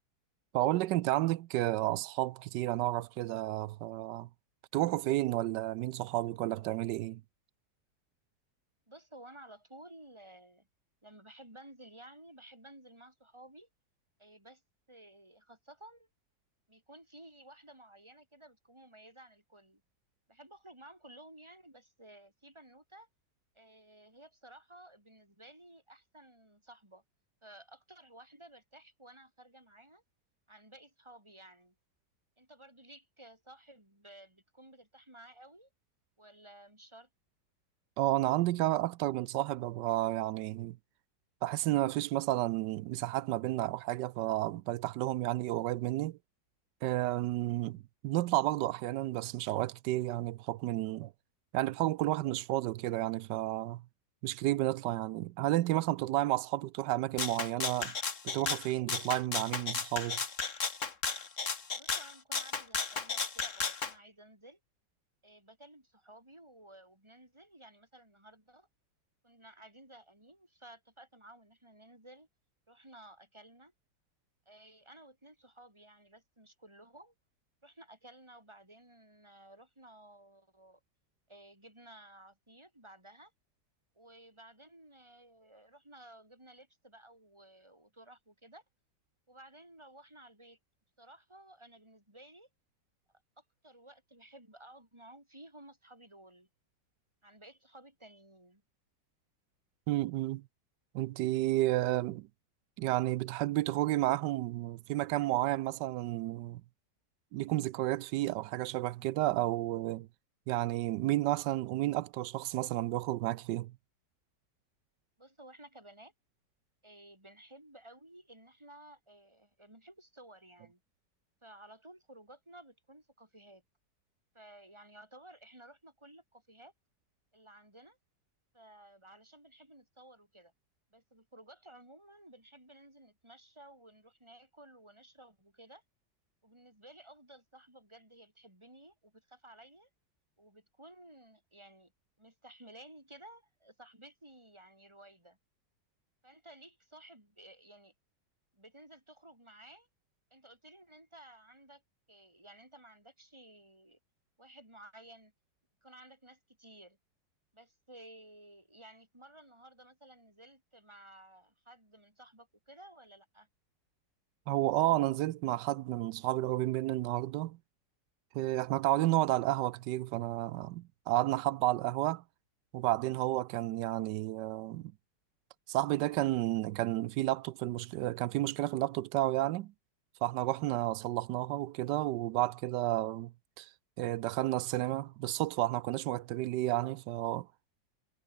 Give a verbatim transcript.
بقول لك انت عندك آه، اصحاب كتير انا اعرف كده. ف بتروحوا فين ولا مين صحابك ولا بتعملي ايه؟ بص هو انا على طول آه، لما بحب انزل يعني بحب انزل مع صحابي. آه، بس آه، خاصة بيكون في واحدة معينة كده بتكون مميزة عن الكل. بحب اخرج معاهم كلهم يعني، بس آه، في بنوتة. آه، هي بصراحة بالنسبة لي احسن صاحبة، فاكتر واحدة برتاح وانا خارجة معاها عن باقي صحابي يعني. انت برضو ليك صاحب آه، بتكون بترتاح معاه قوي ولا مش شرط؟ اه، انا عندي كا- اكتر من صاحب ببقى يعني بحس ان مفيش مثلا مساحات ما بيننا او حاجه فبرتاح لهم يعني قريب مني. أم، بنطلع برضو احيانا بس مش اوقات كتير يعني بحكم ان يعني بحكم كل واحد مش فاضي وكده يعني ف مش كتير بنطلع يعني. هل انت مثلا بتطلعي مع اصحابك تروحي اماكن معينه؟ بتروحوا فين؟ بتطلعي مع مين من اصحابك؟ بص انا بكون قاعدة زهقانة وكده او بكون عايزة انزل، آه، بكلم صحابي و- وبننزل. يعني مثلا النهارده كنا قاعدين زهقانين فاتفقت معاهم ان احنا ننزل. رحنا اكلنا، آه، انا واتنين صحابي يعني بس مش كلهم. رحنا اكلنا وبعدين آه، رحنا آه، جبنا عصير بعدها. وبعدين آه، رحنا جبنا لبس بقى و- وطرح وكده. وبعدين روحنا على البيت. بصراحة انا بالنسبة لي اكتر وقت بحب اقعد معاهم فيه هم اصحابي دول عن بقية صحابي التانيين. امم انتي آم، يعني بتحبي تخرجي معاهم في مكان معين مثلا ليكم ذكريات فيه او حاجة شبه كده؟ او يعني مين مثلا ومين اكتر شخص مثلا بيخرج معاك فيه؟ بص هو احنا كبنات آه، بنحب قوي ان احنا آه، بنحب الصور يعني. فعلى طول خروجاتنا بتكون في كافيهات. فيعني يعتبر احنا رحنا كل الكافيهات اللي عندنا، فعلشان بنحب نتصور وكده. بس في الخروجات عموما بنحب ننزل نتمشى ونروح ناكل ونشرب وكده. وبالنسبة لي أفضل صاحبة بجد هي بتحبني وبتخاف عليا وبتكون يعني مستحملاني كده، صاحبتي يعني رويدة. فأنت ليك صاحب يعني بتنزل تخرج معاه؟ أنت قلت لي إن أنت عندك، يعني أنت ما عندكش واحد معين، يكون عندك ناس كتير. بس يعني في مرة النهاردة مثلا نزلت مع حد من صاحبك وكده ولا لأ؟ هو اه انا نزلت مع حد من صحابي القريبين مني النهاردة. إيه، احنا متعودين نقعد على القهوة كتير فانا قعدنا حبة على القهوة. وبعدين هو كان يعني صاحبي ده كان كان في لابتوب في المشكلة كان في مشكلة في اللابتوب بتاعه يعني. فاحنا رحنا صلحناها وكده وبعد كده آه، دخلنا السينما بالصدفة، احنا ما كناش مرتبين ليه يعني.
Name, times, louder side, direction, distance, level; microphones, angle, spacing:
voice 1, 0.5-4.3 4.7-7.2 38.0-40.8 41.4-46.2 46.8-51.1 51.5-53.8 54.2-57.9 58.2-60.3 99.9-100.4 100.9-102.3 102.8-106.6 107.3-110.1 110.5-113.8 164.5-167.6 168.3-172.2 172.7-174.9 175.7-179.7 180.2-183.7 184.0-187.5, right 16 dB, 80° right, 1.2 m, -31 dB
voice 2, 8.9-10.7 11.0-13.7 14.2-14.6 14.9-16.1 16.7-19.8 20.3-23.1 23.5-27.0 27.4-30.0 30.5-31.7 32.4-35.7 36.2-37.1 61.8-64.6 65.2-68.7 69.2-72.3 72.7-73.7 74.5-77.1 77.6-80.8 81.3-83.3 83.9-88.6 89.3-90.6 91.0-92.5 93.4-96.5 97.2-98.6 115.2-116.1 116.8-120.8 121.4-123.6 124.3-126.7 127.3-128.0 128.5-130.5 130.9-135.8 136.4-139.9 140.4-141.9 142.2-145.4 146.2-147.9 148.5-149.9 150.3-151.8 152.1-154.0 154.4-155.3 155.8-157.0 157.5-163.5, right 1 dB, 15° right, 6.4 m, -55 dB
Rattle (instrument), 57.2-63.9, left 5 dB, 45° left, 2.3 m, -34 dB
omnidirectional pair, 1.9 m